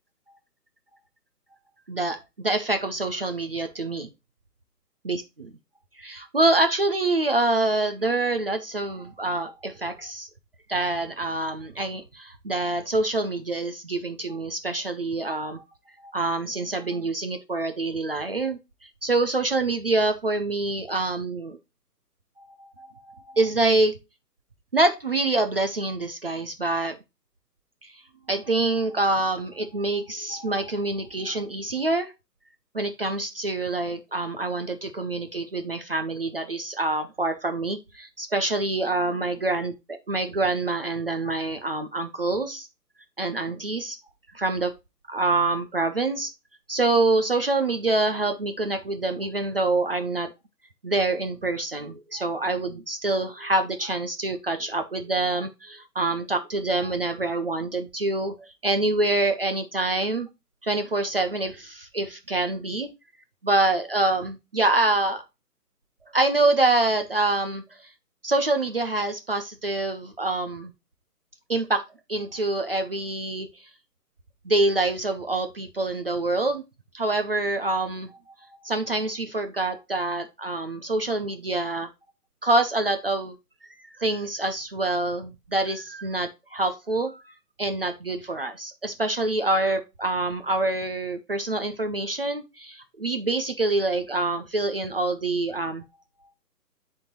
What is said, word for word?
the the effect of social media to me, basically. Well, actually, uh, there are lots of uh, effects that um I that social media is giving to me, especially um um since I've been using it for a daily life. So social media for me um is like not really a blessing in disguise, but I think um it makes my communication easier when it comes to like um I wanted to communicate with my family that is uh far from me, especially uh my grand my grandma and then my um uncles and aunties from the um province. So social media helped me connect with them even though I'm not there in person. So I would still have the chance to catch up with them, um talk to them whenever I wanted to, anywhere, anytime, twenty-four seven if if can be. But um yeah, uh, I know that um social media has positive um impact into every day lives of all people in the world. However, um sometimes we forgot that um social media cause a lot of things as well that is not helpful and not good for us, especially our um our personal information. We basically like um fill in all the um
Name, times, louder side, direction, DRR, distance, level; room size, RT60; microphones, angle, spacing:
voice 1, 1.9-4.1 5.1-5.2 6.0-10.3 10.7-15.6 16.0-18.6 19.0-21.6 22.4-23.9 24.7-27.0 28.3-32.1 32.7-39.7 40.1-42.7 43.2-44.0 44.3-44.7 45.1-46.3 46.7-50.3 50.8-58.3 58.6-60.3 60.6-62.9 63.4-65.2 66.1-67.6 68.2-70.7 71.5-71.8 72.1-73.5 74.4-76.6 76.9-78.1 78.6-81.9 82.4-83.3 84.0-87.2 87.6-95.8, right 2 dB, 40° right, 7 dB, 0.5 m, -26 dB
10.0 x 3.7 x 3.0 m, 0.25 s
figure-of-eight pair, 145°, 48 cm